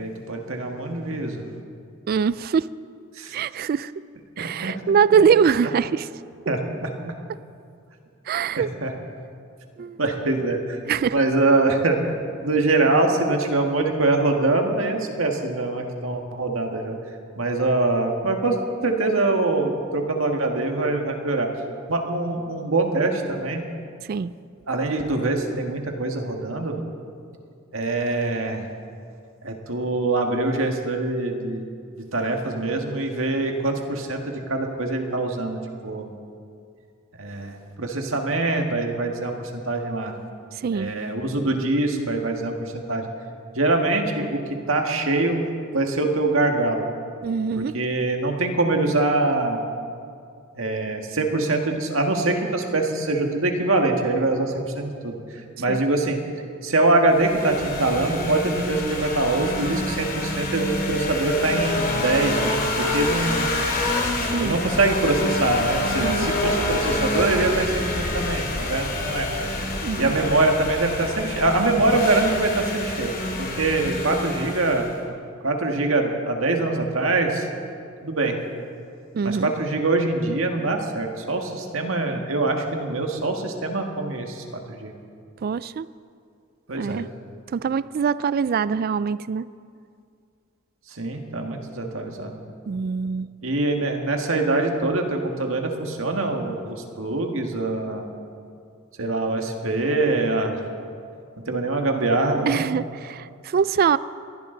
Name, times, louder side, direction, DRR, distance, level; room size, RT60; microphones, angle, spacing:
voice 1, 0.0-1.5 3.1-3.4 4.4-4.7 6.5-7.1 8.6-8.9 10.0-10.8 11.1-12.0 12.4-17.0 17.4-21.5 21.9-23.6 24.7-26.8 27.7-28.7 29.4-31.6 32.0-35.6 35.8-36.1 37.2-40.1 40.7-43.0 43.5-44.4 44.7-45.4 45.7-46.8 47.6-49.6 50.6-56.2 56.6-63.5 64.4-69.3 70.0-74.9 75.4-77.5 78.0-78.4 79.2-84.9 86.7-87.0 90.9-92.4 93.4-98.0 99.0-100.6 101.5-102.6, right 2 dB, 75° right, 3 dB, 1.9 m, -24 dB
voice 2, 2.1-2.7 3.3-3.9 4.4-6.1 8.3-8.7 9.8-10.0 10.9-11.1 24.1-24.3 40.6-40.9 47.2-47.7 55.7-55.8 64.3-64.6 66.0-66.3 69.8-70.1 79.1-79.5 85.4-85.9 86.8-87.1 87.5-89.4 92.7-93.3 102.5-104.0, right 6 dB, 45° right, 17 dB, 0.3 m, -23 dB
sound 1, 57.1-75.0, left 1 dB, 45° left, 2.4 m, -27 dB
22.5 x 15.5 x 4.0 m, 2.3 s
head